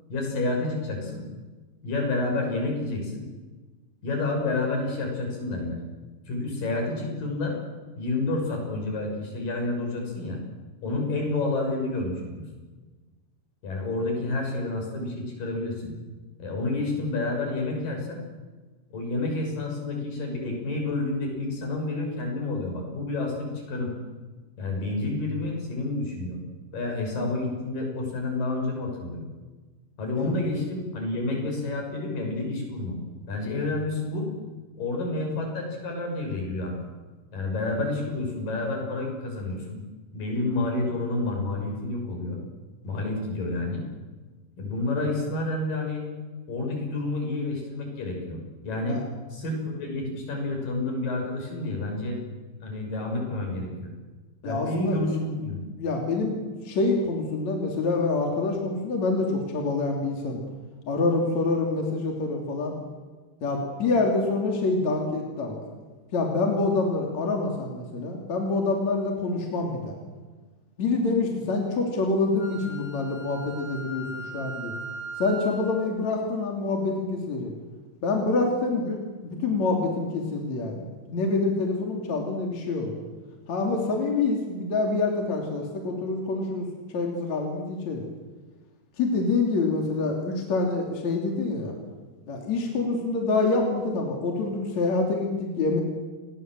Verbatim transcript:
Ya seyahate çıkacaksın, ya beraber yemek yiyeceksin, ya da abi beraber iş yapacaksın derler. Çünkü seyahate çıktığında yirmi dört saat boyunca belki işte yan yana duracaksın ya. Onun en doğal hallerini görmüş oluyorsun. Yani oradaki her şeyden aslında bir şey çıkarabilirsin. E, onu geçtim, beraber yemek yersen o yemek esnasındaki işte bir ekmeği böldüğünde ilk sana mı veriyor, kendim oluyor. Bak bu bile aslında bir çıkarım. Yani bencil biri mi seni mi düşünüyor? Veya hesaba gittiğinde o senden daha önce mi hatırlıyor? Hadi onu da geçtim. Hani yemek ve seyahat dedim ya, bir de iş kurma. Bence en önemlisi bu. Orada menfaatler, çıkarlar devreye giriyor artık. Yani beraber iş kuruyorsun, beraber para kazanıyorsun. Belli bir maliyet oranın var, maliyetin yok oluyor. Maliyet gidiyor yani. E bunlara istinaden de hani oradaki durumu iyileştirmek gerekiyor. Yani sırf böyle geçmişten beri tanıdığım bir arkadaşın diye bence hani devam etmemen gerekiyor. Ya Yani benim aslında görüşüm bu diyor. ya benim şey konusunda mesela ve arkadaş konusunda ben de çok çabalayan bir insanım. Ararım, sorarım, mesaj atarım falan. Ya bir yerde sonra şey dank etti ama. Ya ben bu adamları aramasam mesela ben bu adamlarla konuşmam bir daha. Biri demişti sen çok çabaladığın için bunlarla muhabbet edebiliyorsun şu an diye. Sen çabalamayı bıraktın lan muhabbetin kesilecek. Ben bıraktığım gün bütün muhabbetim kesildi yani. Ne benim telefonum çaldı ne bir şey oldu. Ha ama samimiyiz. Bir daha bir yerde karşılaşsak otururuz konuşuruz. Çayımızı kahvemizi içelim. Ki dediğin gibi mesela üç tane şey dedin ya. Ya iş konusunda daha yapmadık ama oturduk seyahate gittik yemek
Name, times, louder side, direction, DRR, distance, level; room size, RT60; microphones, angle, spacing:
voice 1, 0.1-1.2 1.8-3.3 4.0-5.8 6.3-7.6 8.0-10.4 10.8-12.5 13.6-16.0 16.4-18.2 18.9-23.9 24.6-26.4 26.7-29.3 30.0-33.0 33.3-34.3 34.8-36.8 37.3-39.8 40.1-42.4 42.8-43.9 44.6-46.1 46.5-49.0 49.3-52.2 52.6-53.9 54.4-55.6, left 2 dB, 85° left, 2 dB, 8.0 m, -29 dB
voice 2, 54.4-55.0 55.8-60.4 60.9-62.8 63.4-65.6 66.1-70.0 70.8-74.7 75.2-77.5 78.0-82.9 83.5-86.7 86.9-88.0 89.0-91.7 92.3-95.8, left 3 dB, 55° left, 1 dB, 4.4 m, -26 dB
Wind instrument woodwind instrument, 72.4-75.8, right 2 dB, 25° left, 7.4 m, -39 dB
29.5 x 20.5 x 7.8 m, 1.3 s
omnidirectional pair, 3.8 m